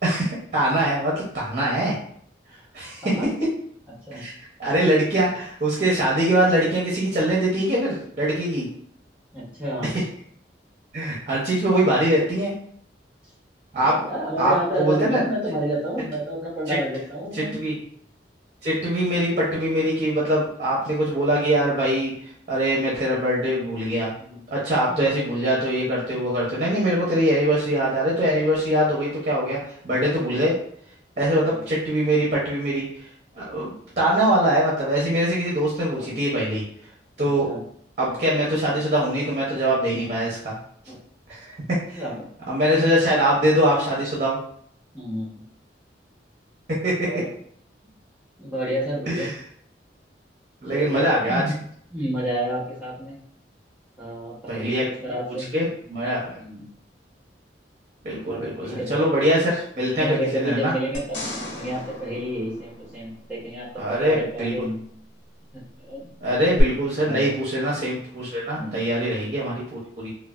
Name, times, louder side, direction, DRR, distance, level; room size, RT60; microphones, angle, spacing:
voice 1, 0.0-1.9 2.7-3.0 4.1-4.3 4.6-8.7 9.8-9.9 10.9-12.5 13.7-14.0 14.4-15.2 16.7-16.8 17.3-17.8 18.6-24.1 24.5-29.6 29.8-30.5 31.2-33.1 33.4-36.6 37.2-37.5 38.0-40.6 41.3-42.0 42.5-44.4 46.8-46.9 49.1-49.3 50.6-51.4 54.5-54.8 55.5-56.4 58.0-60.7 63.8-64.6 66.2-70.1, right 1 dB, 40° right, -5 dB, 0.6 m, -23 dB
voice 2, 9.3-10.0 13.8-17.6 24.2-24.4 24.9-25.1 31.4-31.6 35.9-36.3 37.2-37.6 39.9-40.1 40.9-41.0 42.0-42.2 44.9-45.3 47.0-47.3 48.4-49.3 50.7-51.5 51.9-53.2 54.0-55.5 56.4-56.6 58.2-59.0 59.9-64.8 65.5-66.2 67.0-67.3 68.5-68.8, equal, 10° right, -6 dB, 0.9 m, -30 dB
sound 1, 60.9-63.4 66.6-66.7, left 1 dB, 90° left, 0.7 m, -35 dB
3.1 x 2.1 x 2.4 m, 0.64 s
head